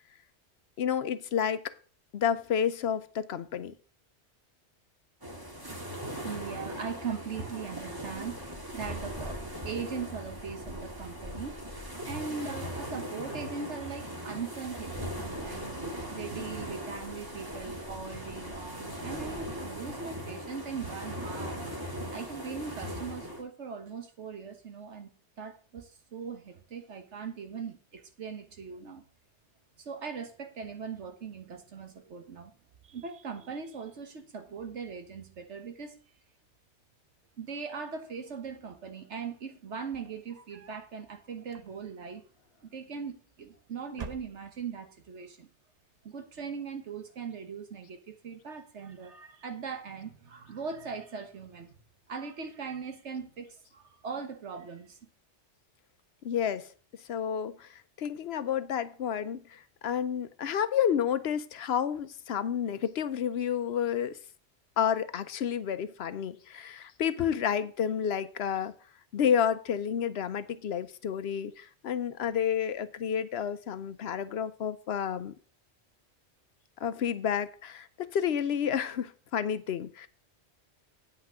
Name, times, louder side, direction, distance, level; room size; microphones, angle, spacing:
voice 1, 0.8-1.7 2.1-3.7 56.2-56.7 57.1-64.2 64.8-68.7 69.1-75.3 76.8-80.1, left 8 dB, 65° left, 0.9 m, -30 dB
Puget Sound Waves, 5.2-23.4, equal, 20° right, 1.8 m, -39 dB
voice 2, 6.2-8.4 8.7-11.6 12.1-15.8 16.1-21.6 22.1-25.1 25.4-29.0 29.8-32.5 32.8-36.0 37.4-42.2 42.6-45.5 46.0-51.7 52.1-55.0, right 6 dB, 80° right, 1.6 m, -40 dB
sound 1, 39.8-40.9 41.4-42.1 43.1-43.6 43.9-44.8, right 4 dB, 40° right, 0.8 m, -47 dB
8.9 x 5.8 x 6.2 m
omnidirectional pair, 1.2 m